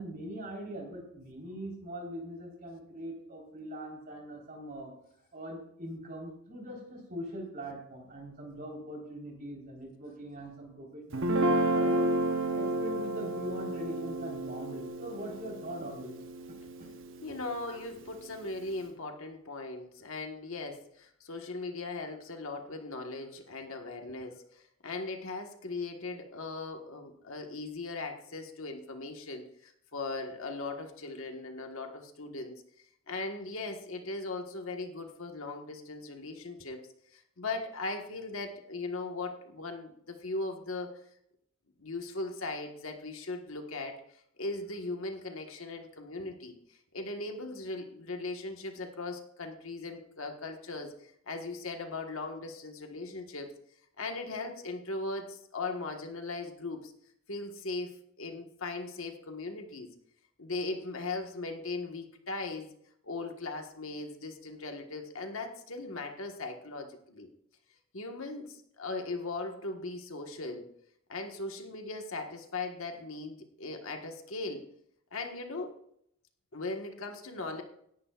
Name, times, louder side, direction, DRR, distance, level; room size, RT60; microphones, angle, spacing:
voice 1, 0.0-4.9 5.3-12.1 12.6-16.1 16.5-16.9 17.7-17.8, right 1 dB, 40° right, -1 dB, 4.1 m, -42 dB
Guitar, 11.1-17.5, right 1 dB, 60° right, 0.9 m, -31 dB
voice 2, 17.2-32.6 33.1-36.8 37.1-41.0 41.8-46.5 46.9-53.5 54.0-56.9 57.3-59.9 60.4-62.7 63.0-67.3 67.9-70.7 71.1-74.7 75.1-75.8 76.5-77.6, left 3 dB, 70° left, 4 dB, 1.5 m, -39 dB
17.0 x 11.0 x 2.5 m, 0.71 s
head